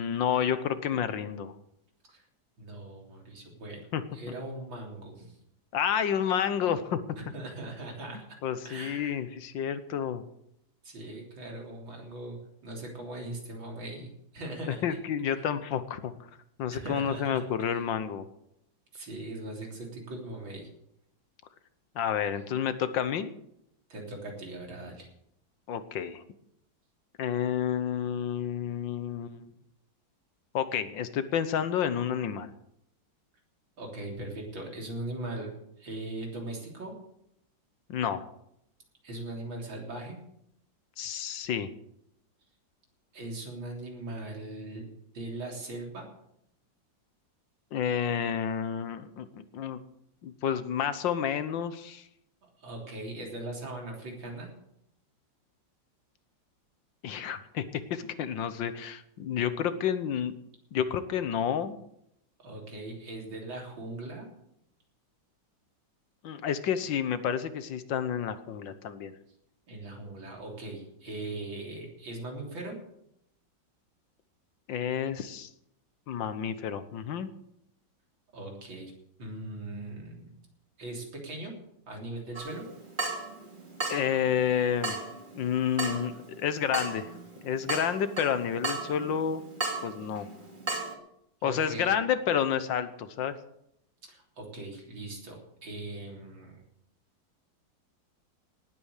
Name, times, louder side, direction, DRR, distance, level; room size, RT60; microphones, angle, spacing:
voice 1, 0.0-1.5 3.9-4.0 5.7-7.0 8.4-10.2 14.7-16.1 16.6-18.3 22.0-23.3 25.7-26.2 27.2-29.5 30.5-32.5 37.9-38.2 41.0-41.7 47.7-49.8 50.2-52.1 57.0-60.3 60.7-61.8 66.2-69.1 74.7-75.5 76.1-77.3 83.9-85.0 85.4-87.1 87.4-89.4 89.8-90.3 91.4-93.3, left 8 dB, 75° left, 12 dB, 1.7 m, -30 dB
voice 2, 2.6-3.8 4.1-5.4 7.3-8.4 8.6-9.2 10.8-12.4 12.6-15.0 15.4-15.5 16.7-17.4 17.7-17.9 18.9-20.7 23.9-25.1 33.8-36.9 39.0-40.2 43.1-44.9 45.1-46.0 52.6-54.5 62.4-64.3 69.7-72.8 78.3-78.9 79.2-80.4 80.8-81.5 81.9-82.6 91.4-91.9 94.0-96.6, right 2 dB, 80° right, 0 dB, 4.2 m, -40 dB
Water tap faucet / Drip, 82.3-90.9, right 3 dB, 25° right, 2.8 m, -37 dB
18.5 x 8.7 x 6.6 m, 0.76 s
omnidirectional pair, 2.1 m